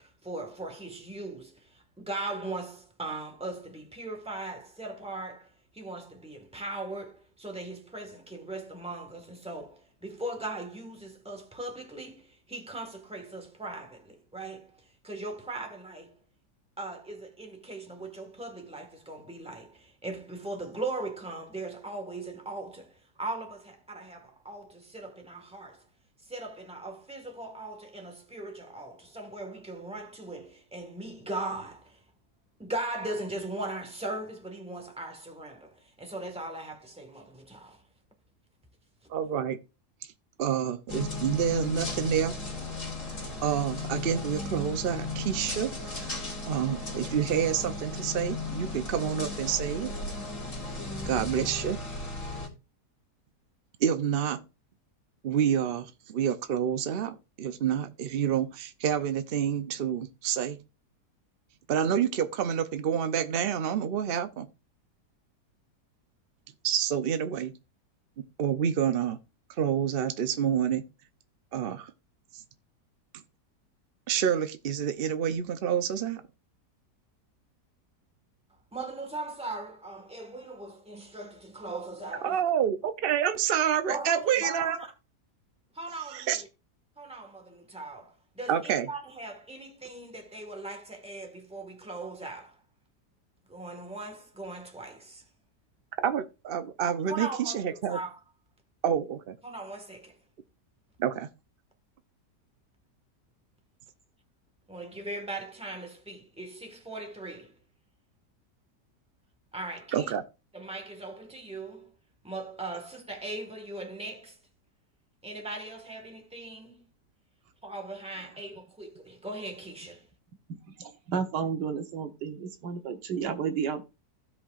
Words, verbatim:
for, for his use. God wants um, us to be purified, set apart. He wants to be empowered so that his presence can rest among us. And so before God uses us publicly, he consecrates us privately, right? Because your private life uh, is an indication of what your public life is going to be like. And before the glory comes, there's always an altar. All of us have, ought to have an altar set up in our hearts, set up in our, a physical altar and a spiritual altar, somewhere we can run to it and meet God. God doesn't just want our service, but he wants our surrender. And so that's all I have to say, Mother Nuttall. All right. Uh, is there nothing else? Uh, I guess we'll close out. Keisha, uh, if you had something to say, you can come on up and say it. God bless you. If not, we are we are close out. If not, if you don't have anything to say. But I know you kept coming up and going back down. I don't know what happened. So anyway, are we gonna close out this morning? Uh, Shirley, is there any way you can close us out? Mother Nuttall, I'm sorry. Um, Edwina was instructed to close us out. Oh, okay. I'm sorry, oh, Edwina. Hold on a minute. Hold on, Mother Nuttall. Does okay. anybody have anything that they would like to add before we close out? Going once, going twice. I would. I, I really Keisha had help. Oh, okay. Hold on one second. Okay. I want to give everybody time to speak. It's six forty-three. All right, Keisha, okay. The mic is open to you. Uh, Sister Ava, you are next. Anybody else have anything? Fall behind Ava quickly. Go ahead, Keisha. My phone doing its own thing this morning, but to Yahweh, the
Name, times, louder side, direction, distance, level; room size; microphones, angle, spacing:
voice 1, 0.0-1.5 2.0-5.5 5.7-14.8 15.0-16.2 16.8-22.9 23.2-25.8 26.3-32.0 32.6-37.8 78.7-82.4 83.9-84.9 85.7-86.5 87.0-92.6 93.5-95.2 97.1-98.1 99.4-100.2 104.7-107.5 109.5-110.1 110.5-111.9 112.2-114.4 115.2-116.8 117.6-120.0, right 2 dB, 5° right, 1.4 m, -39 dB
voice 2, 39.1-39.6 40.0-40.1 40.4-42.4 43.4-46.1 46.5-49.9 51.0-51.8 53.8-54.4 55.2-60.6 61.7-64.5 66.6-67.5 68.2-69.2 69.6-70.8 71.5-71.9 72.3-72.4 74.1-76.2 82.2-84.8 86.1-86.4 88.5-88.9 96.0-98.0 98.8-99.4 101.0-101.3 109.9-110.2, right 8 dB, 65° right, 0.5 m, -28 dB
sound 1, 40.9-52.5, left 3 dB, 50° left, 2.8 m, -36 dB
voice 3, 120.8-123.8, right 6 dB, 85° right, 1.7 m, -32 dB
16.0 x 5.4 x 2.4 m
omnidirectional pair, 1.8 m